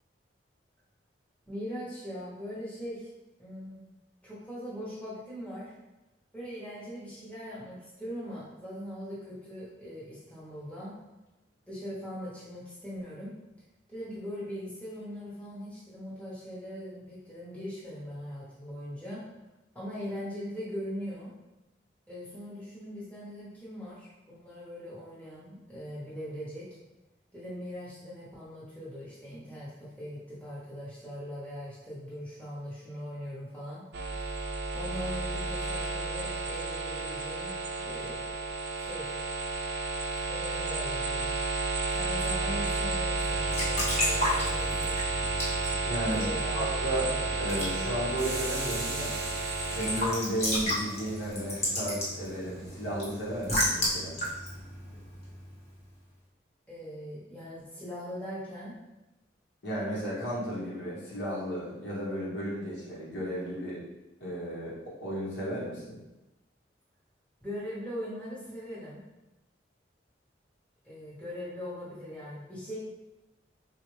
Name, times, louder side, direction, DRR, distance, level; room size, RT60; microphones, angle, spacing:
voice 1, 1.5-3.1 3.4-3.8 4.2-5.7 6.3-10.9 11.7-13.3 13.9-19.2 19.7-21.3 22.1-26.7 27.3-33.8 34.7-37.5 37.8-38.3 38.8-39.2 40.3-41.4 41.9-45.0 46.0-46.6 47.0-47.2 56.7-58.7 67.4-69.0 70.8-72.8, equal, 5° left, -9 dB, 0.9 m, -40 dB
sound 1, 33.9-50.1, right 3 dB, 65° right, 0.4 m, -32 dB
Raindrop / Drip / Trickle dribble, 43.3-55.7, left 1 dB, 35° left, 1.0 m, -34 dB
voice 2, 45.8-46.2 46.5-47.1 47.4-49.2 49.7-54.2 59.6-63.8 64.2-66.0, equal, 80° left, -7 dB, 1.2 m, -34 dB
sound 2, 48.2-53.8, right 1 dB, 15° right, 0.5 m, -43 dB
3.7 x 2.4 x 3.1 m, 0.98 s
head